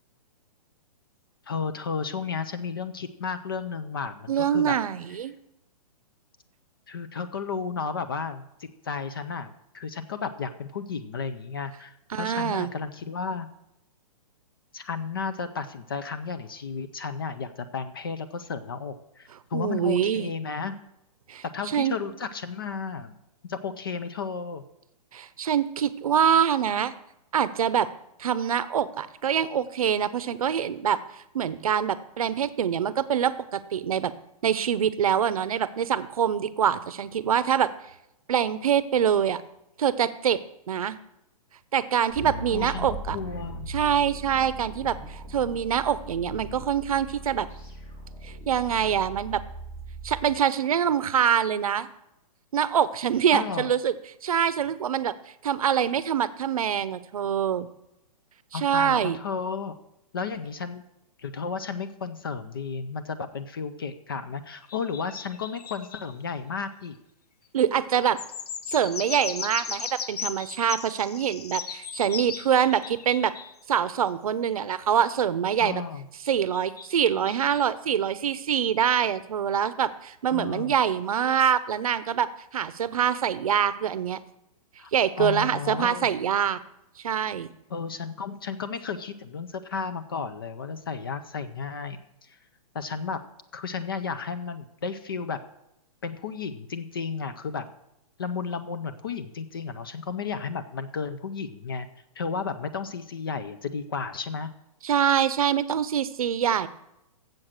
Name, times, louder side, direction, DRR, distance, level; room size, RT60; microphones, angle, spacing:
voice 1, 1.5-4.8 6.9-13.5 14.7-20.8 21.5-23.2 23.4-24.6 42.5-43.6 53.3-53.7 58.5-59.8 60.1-60.8 61.2-67.0 75.6-76.1 80.3-80.7 84.8-84.9 85.2-86.1 87.7-92.4 92.7-93.2 93.5-95.4 96.0-97.7 98.2-101.9 102.2-104.5, left 5 dB, 35° left, 10 dB, 0.4 m, -33 dB
voice 2, 4.3-5.3 12.1-12.7 19.5-20.3 21.3-21.4 21.7-21.9 25.1-26.9 27.3-27.9 28.2-34.1 34.4-37.7 38.3-39.4 39.8-40.4 40.7-41.0 41.7-43.2 43.7-47.5 48.2-49.4 50.0-51.9 52.5-54.0 54.2-55.1 55.4-57.7 58.5-59.2 67.5-68.2 68.7-73.3 73.7-75.8 76.3-84.2 84.9-86.6 87.0-87.5 104.8-106.7, right 8 dB, 65° right, 15 dB, 0.6 m, -25 dB
sound 1, 42.1-50.3, right 1 dB, 15° left, 1.0 m, -39 dB
sound 2, 64.7-66.1 68.0-73.5 76.3-77.7, left 7 dB, 80° left, 0.8 m, -37 dB
7.6 x 6.5 x 7.3 m, 0.85 s
hypercardioid pair, 180°, 20 cm